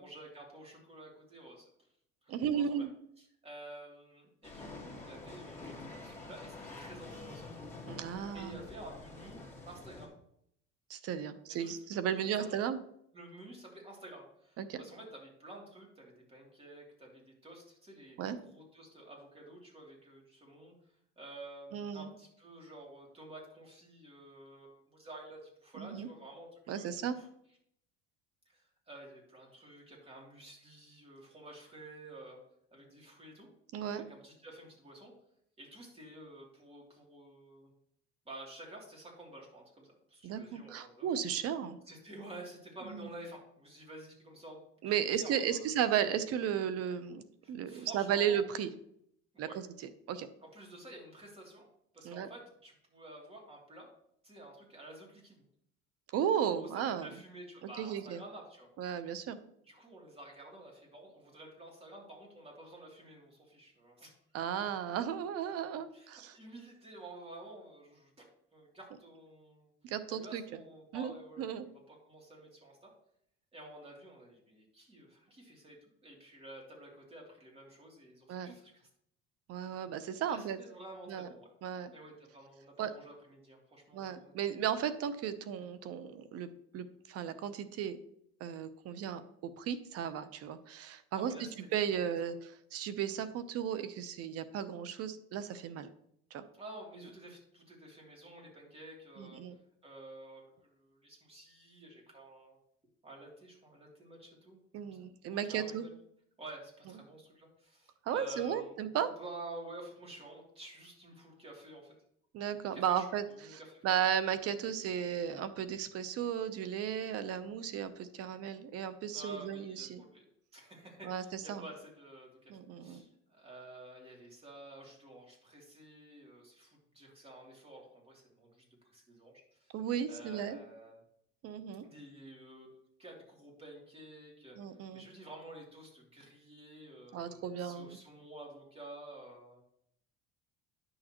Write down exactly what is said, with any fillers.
mange avec un pain au chocolat à côté, oh, c'est euh, et donc, la chose, c'est très intéressant. Ah. Et il a fait un menu Instagram. C'est-à-dire, ça s'appelle menu Instagram? Le menu s'appelait Instagram. Okay. Parce qu'en fait, t'avais plein de trucs, t'avais des pancakes, t'avais des toasts, tu sais, les ouais. gros toasts avocado, tu vois, avec euh, du saumon, euh, mmh. un petit peu genre euh, tomate confit, euh, mozzarella, type voilà, mmh. tu vois, vraiment un truc. Ouais, c'est ça. Euh, il y avait plein de trucs, après un muesli, euh, fromage frais, euh, avec des fruits et tout, ouais. avec un petit café, une petite boisson. Et le tout, c'était euh, pour, pour euh, bah, chacun, c'était cinquante balles, je crois, un truc comme ça. D'accord. Oh, c'est cher. C'était ouais, c'était pas mal, mais on avait faim. On s'est dit, vas-y, comme ça. Mais est-ce que, est-ce que ça va, est-ce que le, le, le ça valait le prix, la ouais. quantité? Ok. En plus de ça, il y a une prestation, parce qu'en ouais. fait, tu pouvais avoir un plat, tu sais, un truc à l'azote liquide. Oh, oh ah. La fumée, tu vois, ok, bah, ok, ok. Art, tu vois. Ouais, bien sûr. Du coup, on les a regardés, on a fait, par contre, on voudrait le plat Instagram, par contre, on n'a pas besoin de la fumée, on s'en fiche. Ah. Humilité, vraiment. Garde ton, Garde ton truc. On, bah, ouais, ouais, on va pas commencer à le mettre sur Insta. Et on a vu, on a dit, mais qui, euh, qui fait ça et tout. Et puis la table à côté a pris les mêmes choses et ils ont ouais. fait du truc. Ouais, ouais, bah c'est ça ah, en fait. C'est vraiment ouais. très bon, ouais. ouais. Et ouais, t'as pas, on n'a pas ouais. mangé après-midi, hein, franchement. Ouais. Mais, mais en fait, tant que ton, ton, le, le, la quantité euh, convient au prix, ça va, tu vois. Par ah, contre, ouais, si, tu payes, euh, si tu payes cinquante euros et qu'il n'y a pas grand-chose, là, ça fait mal. Tu vois. Ah, mais tout était, tout était fait maison, les pancakes, euh, mmh. euh, les smoothies, j'ai pris un, un latte, je crois, un latte macchiato. Mmh. Et macchiato. Ouais, c'est pas très bon ce truc-là. Ah ouais, euh, c'est vrai? T'aimes pas? Bah ouais, en fait, moi je suis vraiment juste, il me faut le café en fait. D'accord, bah en fait, bah macchiato c'est un peu d'espresso, du lait, la mousse et un peu de caramel et un peu de sirop de vanille aussi. Ouais, c'est ça. Il y a pas assez de, de café. Mmh, mmh. Euh, il y avait ça, jus d'orange pressé, euh, c'est fou de dire que c'est un effort alors qu'en vrai ça demande juste de presser des oranges. Oui, c'est euh, vrai. Mmh. Des euh, quatre gros pancakes, mmh, mmh. mais je dis vraiment les toasts grillés, euh, ah, trop bien. Saumon, avocat. Euh...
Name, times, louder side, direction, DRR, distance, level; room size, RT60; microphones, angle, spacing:
voice 1, 0.0-1.7 2.2-2.9 3.2-7.5 8.3-10.1 11.5-11.8 12.1-12.6 13.1-26.9 27.2-27.3 28.4-32.4 32.7-33.5 33.9-35.1 35.6-37.7 38.2-41.1 41.9-45.7 47.4-48.4 49.3-49.6 50.4-51.7 51.9-53.9 54.2-55.4 56.4-58.7 59.7-64.1 65.9-68.3 68.5-69.7 70.1-72.9 73.5-78.9 80.3-81.5 81.9-84.3 91.1-92.0 96.5-102.6 103.0-105.9 106.4-108.7 109.2-112.0 112.7-113.1 113.3-114.1 119.1-120.3 120.5-129.8 130.1-131.0 131.8-139.6, right 1 dB, 20° right, -1 dB, 3.0 m, -51 dB
voice 2, 2.3-2.9 7.9-8.6 10.9-12.8 14.6-14.8 18.2-18.4 21.7-22.1 25.8-26.1 26.7-27.2 33.7-34.0 40.2-41.8 42.9-43.1 44.8-48.7 49.4-49.7 50.1-50.3 52.0-52.3 56.1-57.1 57.8-58.2 58.8-59.4 64.3-66.3 69.8-70.4 70.9-71.1 71.4-71.7 78.3-78.6 79.5-80.6 81.1-81.3 81.6-81.9 82.8-82.9 83.9-88.0 88.4-91.3 91.7-92.3 92.7-95.9 96.3-96.4 99.2-99.5 104.7-105.8 108.1-109.1 112.3-113.2 113.5-120.0 121.0-121.6 122.5-123.0 129.7-130.6 131.4-131.9 134.6-135.0 137.1-138.0, right 9 dB, 55° right, 12 dB, 0.9 m, -35 dB
sound 1, 4.4-10.1, left 3 dB, 10° left, 2.3 m, -47 dB
10.0 x 6.5 x 3.0 m, 0.71 s
supercardioid pair, 110°, 29 cm